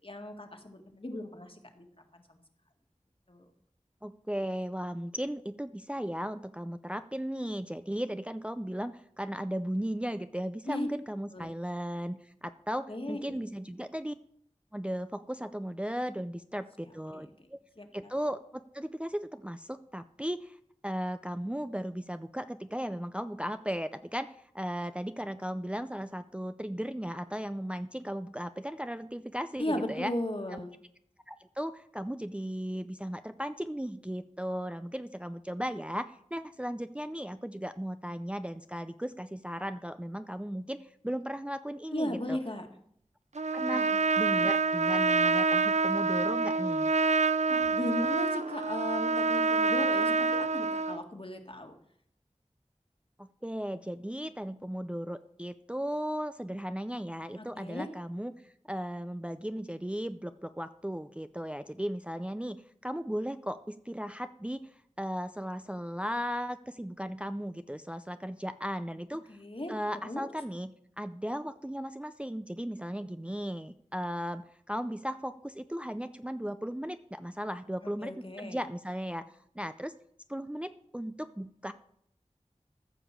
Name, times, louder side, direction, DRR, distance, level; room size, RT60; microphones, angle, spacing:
voice 1, 0.0-1.9 2.1-2.4 3.3-3.5 10.7-10.9 11.3-11.5 12.9-13.4 17.1-17.5 17.8-18.1 29.6-30.7 41.9-42.7 43.7-44.0 47.5-51.7 57.4-57.9 69.3-69.8 70.0-70.3 77.8-78.6, left 1 dB, 45° left, 4 dB, 1.8 m, -37 dB
voice 2, 4.0-14.1 14.7-17.6 17.9-30.1 30.5-30.6 31.3-42.4 43.5-43.9 44.2-46.9 53.2-69.2 69.7-79.9 80.3-81.7, equal, 10° right, 10 dB, 0.5 m, -36 dB
Trumpet, 43.4-51.0, right 4 dB, 70° right, 0.5 m, -27 dB
14.5 x 5.2 x 7.4 m, 0.68 s
wide cardioid pair, 40°, 12 cm